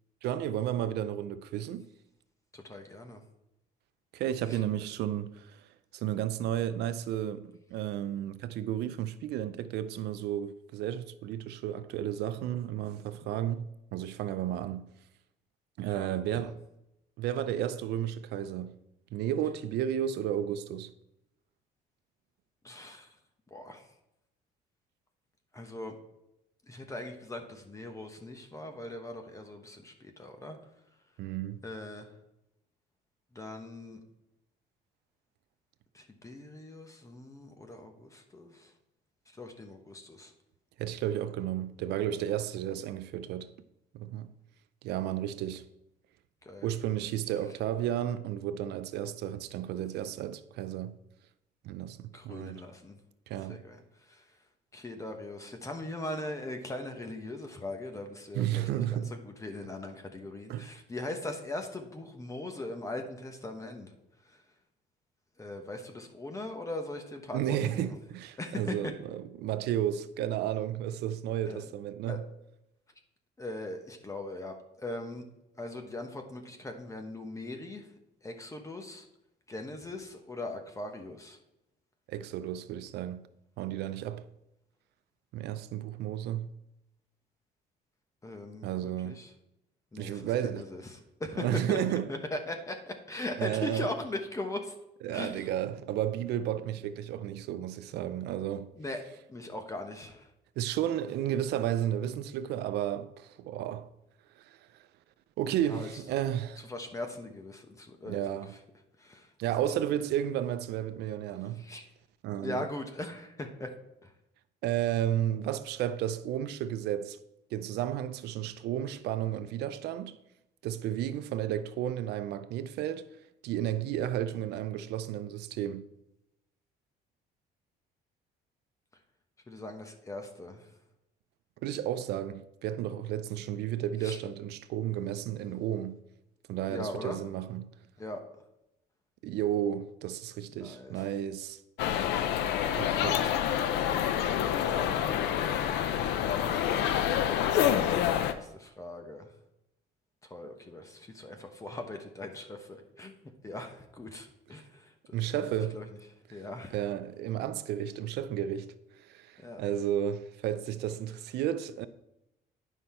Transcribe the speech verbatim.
Johnny, wollen wir mal wieder eine Runde quizzen? Total gerne. Okay, ich habe hier nämlich schon so eine ganz neue, nice ähm, Kategorie vom Spiegel entdeckt. Da gibt es immer so gesellschaftspolitische, aktuelle Sachen, immer ein paar Fragen. Also ich fange einfach mal an. Äh, wer, Ja. wer war der erste römische Kaiser? Nero, Tiberius oder Augustus? Boah. Also, ich hätte eigentlich gesagt, dass Nero es nicht war, weil der war doch eher so ein bisschen später, oder? Hm. Äh, dann Tiberius hm, oder Augustus? Ich glaube, ich nehme Augustus. Hätte ich, glaube ich, auch genommen. Der war, glaube ich, der Erste, der das eingeführt hat. Mhm. Ja, Mann, richtig. Geil. Ursprünglich hieß der Octavian und wurde dann als erster, hat sich dann quasi als erster als Kaiser entlassen. Krönen Moment. lassen. Sehr Ja. geil. Okay, Darius. Jetzt haben wir hier mal eine äh, kleine religiöse Frage. Da bist du ja vielleicht nicht ganz so gut wie in den anderen Kategorien. Wie heißt das erste Buch Mose im Alten Testament? Äh, weißt du das ohne oder soll ich dir ein paar Antworten Nee, geben? also äh, Matthäus, keine Ahnung, was ist das Neue Testament, ne? Äh, ich glaube, ja. Ähm, also die Antwortmöglichkeiten wären Numeri, Exodus, Genesis oder Aquarius. Exodus, würde ich sagen. Hauen die da nicht ab im ersten Buch Mose? Ähm, Also, wirklich? Nee, ich es ist weiß. Genesis. Hätte ich Äh, auch nicht gewusst. ja, Digga, aber Bibel bockt mich wirklich auch nicht so, muss ich sagen. Also, Nee, mich auch gar nicht. ist schon in gewisser Weise eine Wissenslücke, aber, boah. Okay, Ja, ist äh, zu verschmerzen, die Gewissenslücke. ja. Ja, außer du willst irgendwann mal zu Wer wird Millionär, ne? Ja, Ähm, gut. Ähm, was beschreibt das Ohmsche Gesetz? Den Zusammenhang zwischen Strom, Spannung und Widerstand, das Bewegen von Elektronen in einem Magnetfeld, die Energieerhaltung in einem geschlossenen System. Ich würde sagen, das erste. Würde ich auch sagen. Wir hatten doch auch letztens schon, wie wird der Widerstand in Strom gemessen in Ohm. Von daher, das Ja, wird ja Sinn oder? machen. Ja, Jo, das ist richtig. nice. Nice. Nächste Frage. Toll, okay, das ist viel zu einfach vorarbeitet, dein Chef. Ja, gut. Ein Das weiß ich, Scheffe, glaube ich, nicht. Ja, äh, im Amtsgericht, im Schöffengericht. ja. Also, falls dich das interessiert,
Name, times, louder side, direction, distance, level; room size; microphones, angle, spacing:
voice 1, 0.2-1.9 4.1-5.7 5.9-14.9 15.8-16.6 17.2-18.8 19.1-20.9 31.2-31.6 40.8-43.5 43.9-44.3 44.8-45.7 46.6-51.0 51.6-52.6 53.3-53.6 58.3-59.1 60.5-60.7 67.3-72.2 82.1-83.3 83.6-84.3 85.3-86.5 88.6-89.2 89.9-90.7 91.4-92.1 93.4-93.9 95.0-98.7 100.6-103.9 104.4-104.6 105.4-106.6 108.1-108.5 109.4-111.7 112.2-112.6 114.6-117.2 117.5-120.2 120.6-123.1 123.4-125.9 131.6-136.0 136.5-137.7 139.2-141.6 142.8-143.3 155.1-155.8 156.7-161.9, right 11 dB, 75° right, 0.5 m, -33 dB
voice 2, 2.5-3.2 4.5-4.6 15.9-16.4 22.6-23.1 23.5-23.8 25.5-26.0 26.7-30.6 31.6-32.1 33.3-34.0 35.9-38.7 39.3-40.3 46.4-46.7 52.1-53.0 53.5-54.2 54.7-63.9 64.3-64.4 65.4-68.0 68.4-68.7 71.4-71.6 72.1-72.2 73.4-75.2 75.6-77.9 78.2-79.1 79.5-81.4 88.2-89.3 89.9-94.7 95.1-95.5 98.7-99.0 99.3-100.3 105.6-105.9 106.7-108.4 109.0-109.3 111.5-111.8 112.4-113.7 114.0-114.1 129.5-130.7 134.0-134.2 136.7-137.2 138.0-138.2 140.6-141.0 144.6-145.3 145.7-146.3 148.3-149.3 150.3-153.1 153.4-155.5 155.7-155.8 156.3-156.7 159.4-159.6, left 2 dB, 20° left, 1.1 m, -40 dB
sound 1, 141.8-148.3, left 10 dB, 85° left, 0.6 m, -27 dB
9.7 x 5.5 x 4.3 m
cardioid pair, 110°, 17 cm